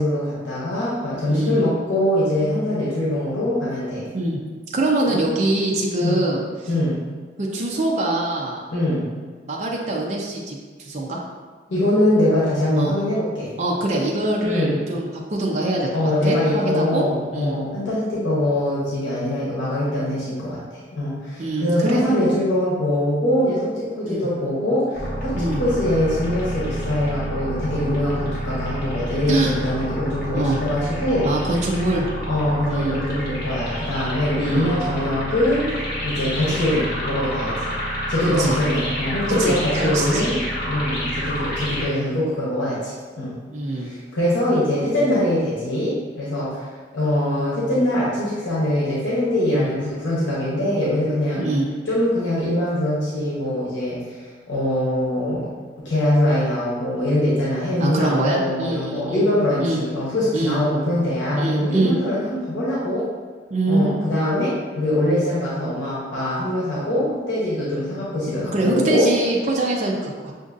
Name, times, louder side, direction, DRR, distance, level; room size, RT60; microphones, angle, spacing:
voice 1, 0.0-4.1 5.0-5.1 6.0-6.2 6.7-7.0 8.7-9.0 11.7-13.5 14.4-14.8 15.9-31.3 32.3-35.7 36.0-37.7 38.1-40.4 40.6-43.3 43.7-46.7 46.9-51.5 51.8-55.5 55.8-63.1 63.7-69.1, left 1 dB, 80° left, -8 dB, 1.0 m, -23 dB
voice 2, 1.3-1.6 4.1-4.4 4.7-6.4 7.4-8.6 9.5-11.2 12.8-12.9 13.6-17.6 21.4-22.0 24.0-24.3 25.4-25.6 29.3-29.5 30.3-30.6 31.2-32.1 32.7-33.0 34.4-34.7 38.4-38.6 39.4-40.3 43.5-43.9 49.4-49.7 51.4-51.7 57.8-59.3 59.6-59.8 60.3-60.6 61.4-62.0 63.5-64.0 68.5-70.3, right 2 dB, 40° right, -2 dB, 0.5 m, -23 dB
sound 1, 25.0-41.9, equal, 55° left, 1.1 m, -28 dB
6.0 x 2.6 x 2.5 m, 1.5 s
head